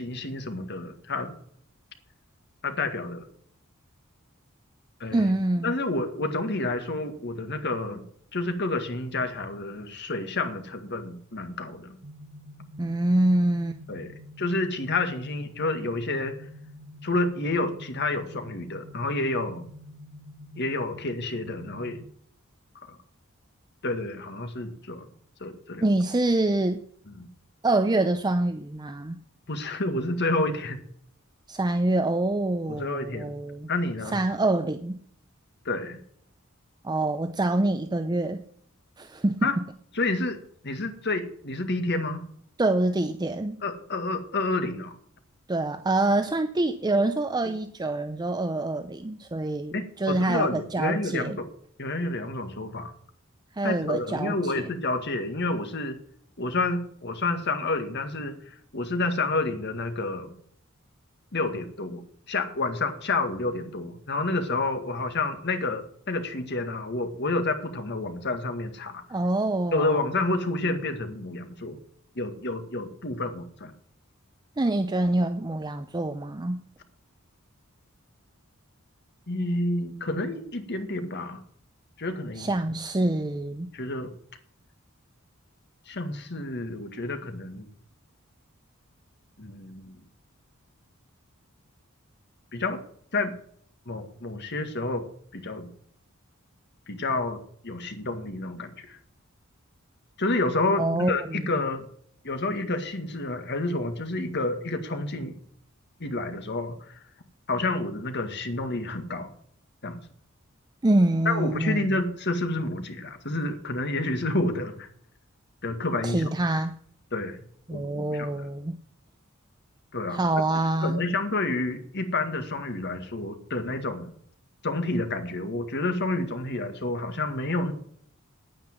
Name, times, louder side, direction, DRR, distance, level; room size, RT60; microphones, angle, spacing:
voice 1, 0.0-1.3 2.6-3.3 5.0-5.3 5.6-8.0 8.3-12.0 13.9-16.4 17.0-19.7 20.6-22.0 22.8-23.0 23.8-25.1 25.4-25.8 27.2-27.3 29.5-30.8 32.7-33.4 33.7-34.2 35.7-36.0 39.4-39.6 40.0-40.4 40.6-42.3 43.6-44.9 49.7-51.5 51.8-52.9 53.6-56.0 56.4-60.3 61.3-69.0 69.7-71.8 72.2-73.7 79.3-81.4 82.0-82.5 83.7-84.1 85.9-87.7 89.4-89.9 92.5-92.8 93.1-93.3 93.9-95.1 95.3-95.7 96.9-99.0 100.2-101.9 102.2-105.4 106.0-107.0 107.5-109.3 109.8-110.0 111.3-114.9 115.6-116.3 117.1-117.4 117.7-118.5 119.9-120.2 120.8-124.1 124.6-127.7, left 2 dB, 55° left, 7 dB, 1.9 m, -29 dB
voice 2, 5.1-5.8 12.8-13.8 25.8-26.8 27.6-29.2 31.5-33.7 34.0-35.0 36.8-38.5 39.0-39.7 42.6-43.6 45.5-51.4 53.5-54.7 69.1-70.0 74.6-76.7 82.4-83.7 100.8-101.5 110.8-112.0 116.0-116.8 117.7-118.8 120.1-121.1, right 2 dB, 20° right, 9 dB, 0.5 m, -26 dB
sound 1, 12.0-22.0, left 1 dB, 65° right, 0.8 m, -46 dB
9.9 x 9.4 x 7.6 m, 0.63 s
head